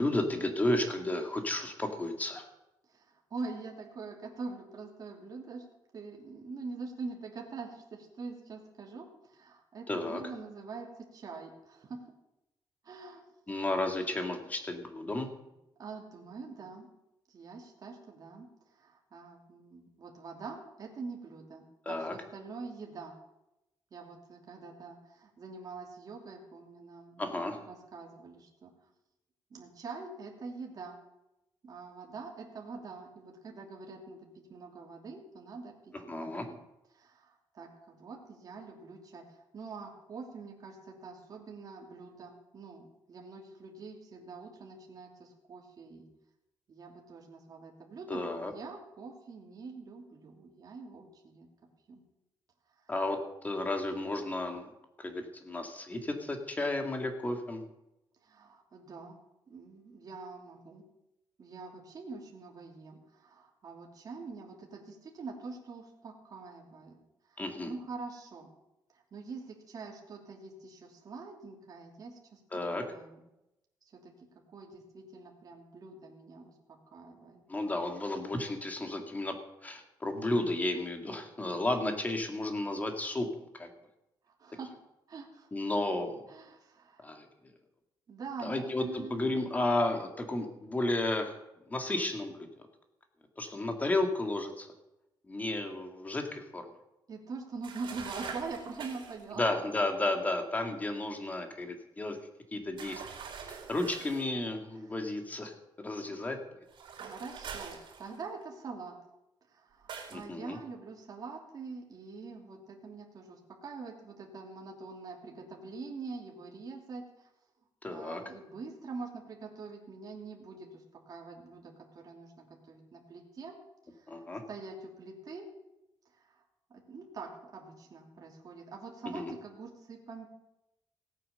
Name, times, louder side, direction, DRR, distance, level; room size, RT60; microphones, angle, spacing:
voice 1, 0.0-2.5 9.9-10.2 13.5-15.3 21.9-22.1 27.2-27.6 36.1-36.5 48.1-48.5 52.9-53.2 53.4-54.6 55.0-57.6 67.4-67.7 72.5-72.8 77.5-79.3 79.6-83.3 83.5-83.7 85.5-86.2 87.0-87.3 88.4-88.9 89.1-91.3 91.7-92.5 93.4-94.7 95.3-96.7 99.4-102.2 102.5-103.0 103.7-106.4 110.1-110.6 117.8-118.2 124.1-124.4 129.1-129.3, left 2 dB, 20° left, 5 dB, 2.1 m, -32 dB
voice 2, 2.9-5.6 5.9-12.0 12.8-13.2 13.5-13.6 15.8-16.9 17.3-18.5 18.7-23.1 23.9-28.7 29.5-30.9 31.6-36.6 36.9-46.1 46.7-51.5 51.9-52.0 58.2-59.2 59.5-60.8 61.4-67.0 67.3-68.5 68.9-72.4 72.7-73.2 73.9-74.1 74.5-77.4 84.4-84.7 85.1-85.5 86.3-87.2 88.1-89.5 93.5-93.6 97.1-99.4 103.8-104.0 106.0-106.3 107.0-108.9 109.5-117.0 117.9-123.5 124.0-125.4 126.7-130.3, right 4 dB, 50° right, -1 dB, 2.9 m, -45 dB
sound 1, 97.6-99.2 102.8-104.3 106.7-108.4 109.9-110.3, right 6 dB, 75° right, 4.2 m, -44 dB
16.5 x 9.0 x 6.7 m, 0.90 s
cardioid pair, 135°, 8 cm